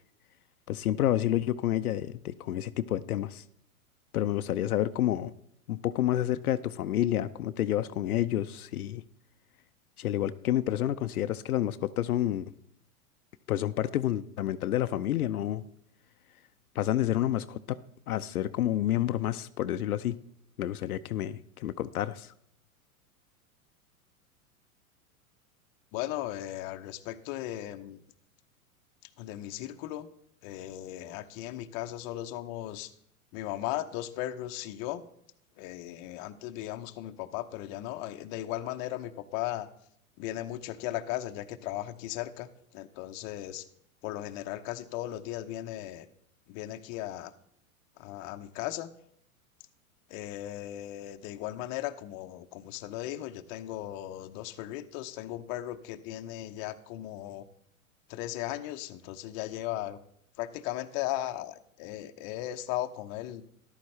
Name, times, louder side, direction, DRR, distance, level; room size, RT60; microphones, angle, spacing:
voice 1, 0.7-3.4 4.1-5.3 5.7-9.0 10.0-12.5 13.5-15.6 16.8-17.8 18.1-20.2 20.6-22.3, left 12 dB, 75° left, 12 dB, 0.6 m, -29 dB
voice 2, 25.9-28.0 29.2-30.1 30.4-32.9 33.3-35.0 35.6-39.7 40.2-43.7 44.0-46.1 46.5-47.3 48.0-48.9 50.1-57.5 58.1-60.0 60.4-63.4, left 14 dB, 40° left, 7 dB, 0.8 m, -37 dB
13.5 x 11.5 x 3.2 m, 0.70 s
hypercardioid pair, 100°, 44 cm